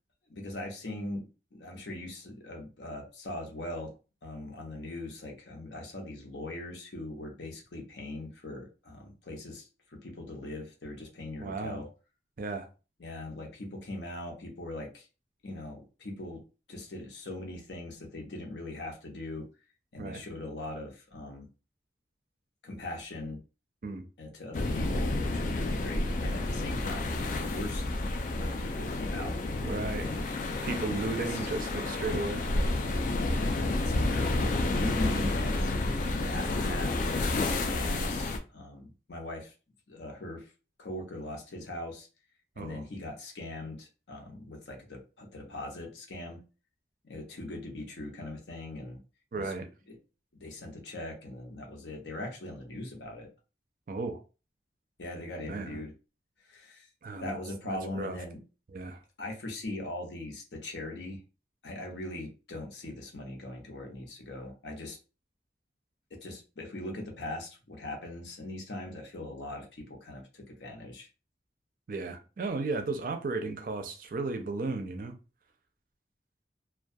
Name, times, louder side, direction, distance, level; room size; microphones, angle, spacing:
voice 1, 0.3-3.9 4.2-11.9 13.0-15.1 15.4-16.4 16.7-19.5 19.9-21.5 22.6-23.4 24.2-27.1 27.4-27.8 28.4-29.4 29.9-30.3 30.6-31.5 32.0-32.4 33.2-35.6 36.2-39.5 39.9-40.5 40.8-42.1 42.6-46.4 47.0-49.0 49.3-49.5 50.4-53.3 55.0-55.9 56.5-56.9 57.2-58.4 59.2-61.2 61.6-65.0 66.1-71.1, left 1 dB, 80° left, 0.8 m, -40 dB
voice 2, 11.4-11.9 12.4-12.7 20.0-20.2 23.8-24.0 29.6-30.3 30.6-32.5 35.4-35.5 42.6-42.8 49.3-49.7 53.9-54.2 55.5-55.8 57.0-57.4 57.6-58.2 58.7-59.0 71.9-75.2, right 3 dB, 50° right, 0.4 m, -35 dB
sound 1, 24.5-38.4, left 2 dB, 45° left, 0.3 m, -30 dB
2.3 x 2.2 x 2.6 m
head